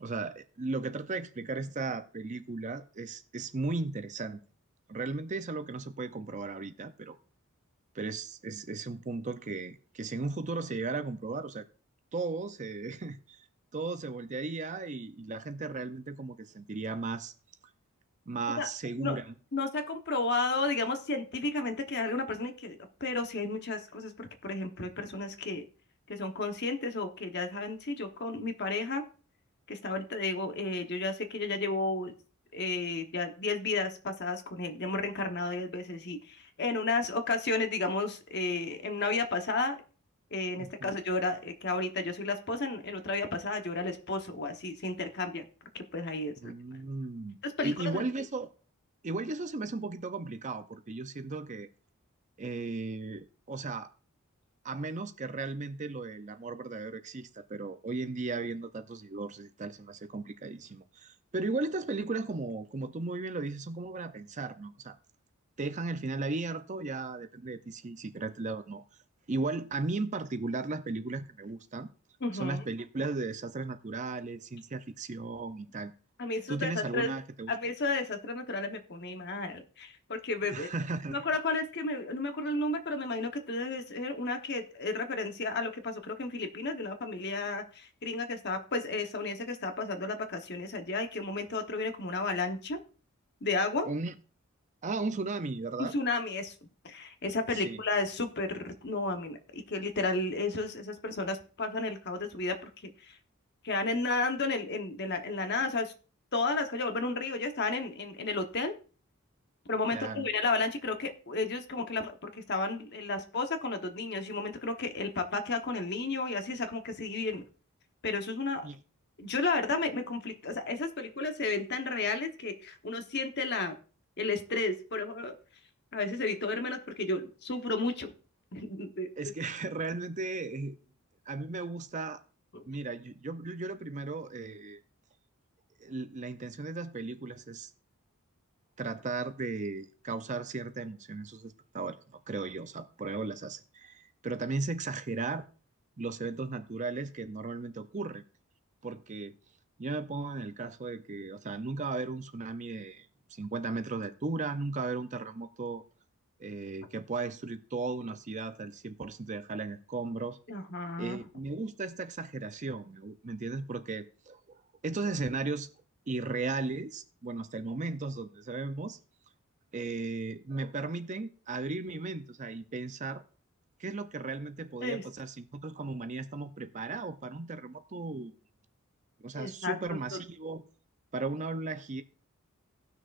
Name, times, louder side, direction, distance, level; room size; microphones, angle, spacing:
voice 1, 0.0-4.4 4.9-7.2 7.9-11.7 12.1-13.4 13.7-17.3 18.3-19.3 40.6-40.9 46.4-48.5 49.0-51.7 52.4-53.9 54.6-65.0 65.6-68.8 69.3-71.9 72.3-75.9 76.5-77.5 80.5-81.2 93.9-94.1 94.8-95.9 97.5-97.8 109.9-110.3 118.6-118.8 129.2-130.8 131.3-132.2 132.7-134.8 135.8-137.7 138.8-145.5 146.0-148.2 148.8-149.4 149.8-153.1 153.4-155.8 156.4-160.4 161.0-165.7 166.1-169.0 169.7-173.2 173.8-178.3 179.2-180.6 181.1-182.0, right 3 dB, 35° right, 0.5 m, -36 dB
voice 2, 19.5-25.6 26.1-29.0 29.7-32.1 32.5-39.8 40.3-45.4 45.7-46.5 47.4-48.0 72.2-72.6 76.2-77.1 77.5-80.7 81.1-92.8 93.4-93.9 95.8-96.5 96.8-103.2 103.6-105.9 106.3-108.8 109.7-117.4 118.0-118.7 119.2-123.7 124.2-125.3 125.9-128.1 128.5-129.3 132.5-132.6 160.5-161.2 174.8-175.0 179.4-180.0, left 3 dB, 50° left, 1.1 m, -33 dB
18.0 x 6.3 x 2.5 m
head